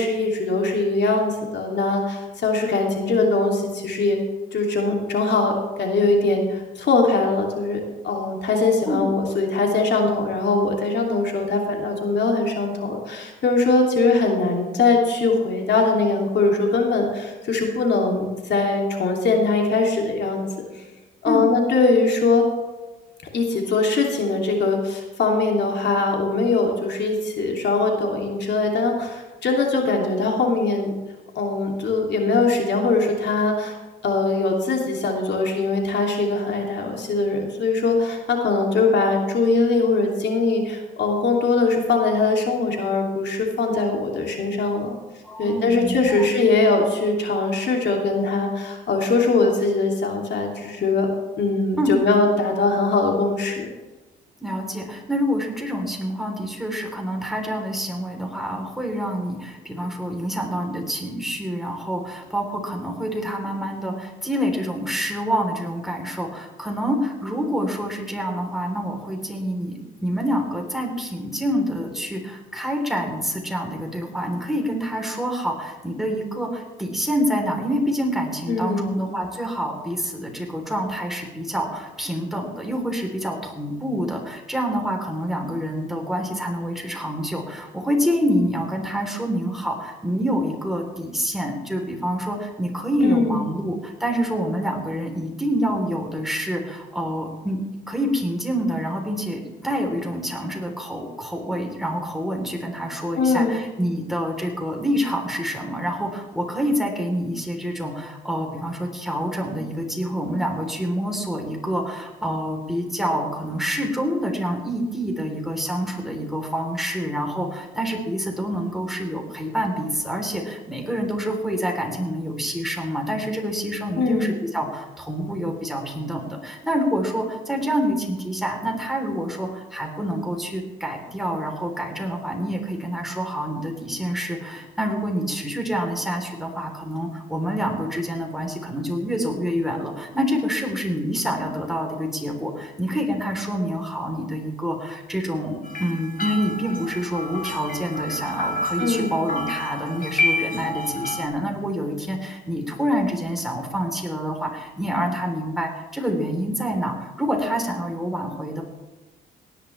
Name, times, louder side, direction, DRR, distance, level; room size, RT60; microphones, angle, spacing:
voice 1, 0.0-4.2 4.5-20.5 21.2-22.4 23.3-30.9 31.3-33.7 34.0-44.9 45.4-51.1 51.4-53.7 78.5-78.9 93.0-93.4 103.2-103.6 124.0-124.3 148.8-149.1, left 3 dB, 60° left, 1 dB, 2.8 m, -21 dB
voice 2, 45.2-46.3 51.8-51.9 54.4-158.6, equal, ahead, 0 dB, 3.5 m, -27 dB
sound 1, 145.6-151.3, left 1 dB, 45° left, 2.4 m, -28 dB
18.5 x 10.5 x 3.3 m, 1.2 s
cardioid pair, 90°, 20 cm